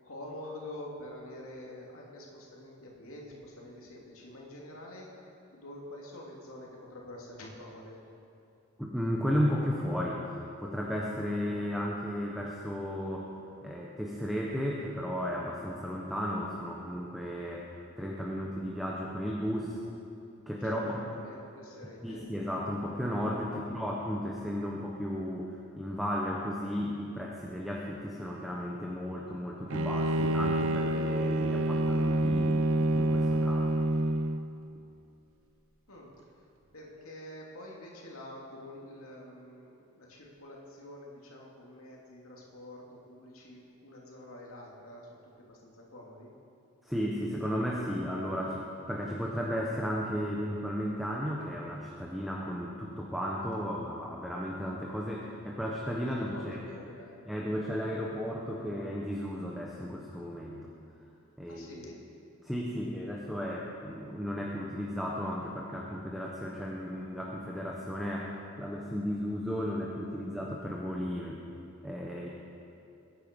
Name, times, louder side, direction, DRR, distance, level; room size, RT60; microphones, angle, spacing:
voice 1, 0.0-8.0 20.6-22.3 23.5-23.7 35.9-36.4 36.7-46.3 56.0-57.3 58.1-58.2 61.5-62.0, left 1 dB, 80° left, -3 dB, 2.7 m, -47 dB
voice 2, 8.8-13.3 13.6-17.7 18.0-19.8 20.5-20.9 22.0-32.6 32.9-33.8 46.8-56.6 57.3-60.7 61.4-61.7 62.4-71.4 71.8-72.3, equal, ahead, -3 dB, 1.1 m, -34 dB
Bowed string instrument, 29.7-34.5, right 1 dB, 70° right, 0.7 m, -27 dB
22.0 x 9.6 x 5.3 m, 2.7 s
head